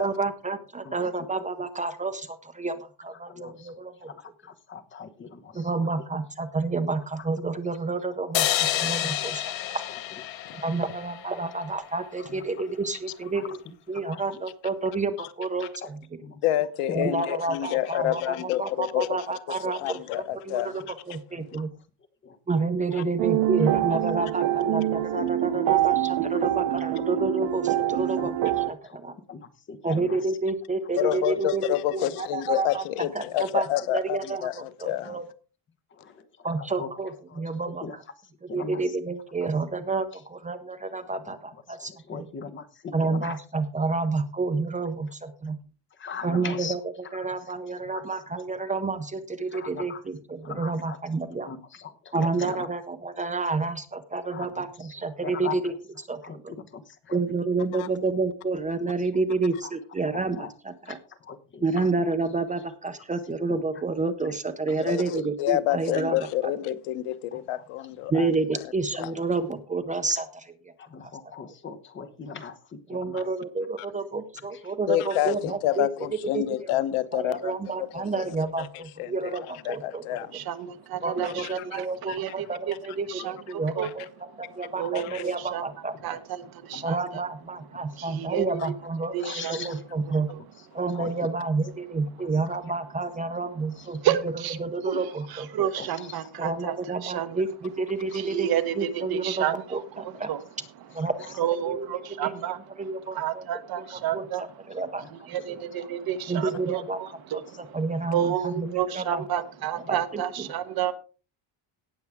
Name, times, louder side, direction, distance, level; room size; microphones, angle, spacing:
voice 1, 0.0-4.1 5.5-9.4 10.5-13.6 13.9-16.2 16.9-20.0 20.5-20.6 21.1-21.7 22.5-29.1 29.8-32.8 33.1-33.2 33.5-33.7 33.9-34.5 34.8-35.2 36.4-38.0 38.4-42.3 42.9-45.6 46.2-51.5 52.1-55.7 56.1-56.5 57.1-61.0 61.6-66.2 66.4-66.5 68.1-70.4 72.9-75.9 76.3-76.7 77.1-80.0 81.0-85.9 86.8-90.3 90.7-94.0 94.6-95.7 96.4-98.5 98.8-99.4 99.7-100.3 100.9-101.3 101.7-101.9 102.2-102.3 102.8-103.4 104.1-105.3 106.3-107.0 107.3-107.4 107.7-109.2 109.9-110.2, right 3 dB, 15° right, 0.6 m, -29 dB
voice 2, 3.3-3.7 4.4-5.5 9.0-9.1 13.3-13.4 14.0-14.2 16.2-16.4 21.5-21.6 23.9-24.0 28.2-28.3 29.3-29.4 29.7-30.2 36.8-36.9 37.3-37.4 37.8-38.0 38.5-38.8 41.1-41.2 41.8-43.4 46.0-46.8 47.9-48.0 49.5-50.0 50.4-51.0 51.4-52.7 54.3-54.6 55.2-55.5 56.2-56.8 60.1-60.5 60.9-61.0 61.3-61.8 63.5-63.6 67.3-67.4 70.9-73.2 81.3-81.4 84.8-84.9 86.7-86.8 89.2-89.8 90.9-91.1 95.8-95.9, left 6 dB, 25° left, 1.0 m, -39 dB
sound 1, 8.3-11.7, left 13 dB, 65° left, 1.4 m, -29 dB
voice 3, 16.4-20.8 22.9-23.0 31.0-35.2 57.7-57.9 64.9-68.3 69.0-69.1 73.8-73.9 74.9-79.4 79.6-80.3 81.4-81.8 82.1-82.2 83.8-83.9 84.9-85.2, left 13 dB, 90° left, 1.0 m, -28 dB
sound 2, 23.2-28.7, right 13 dB, 70° right, 0.9 m, -25 dB
voice 4, 80.3-83.9 84.7-85.6 86.0-87.2 88.0-88.7 89.1-89.8 90.3-90.4 93.9-94.6 94.9-95.0 95.3-96.8 97.0-97.4 98.1-100.4 100.8-100.9 101.4-104.8 105.1-110.9, right 10 dB, 45° right, 1.1 m, -31 dB
18.0 x 7.0 x 3.5 m
cardioid pair, 180°, 48 cm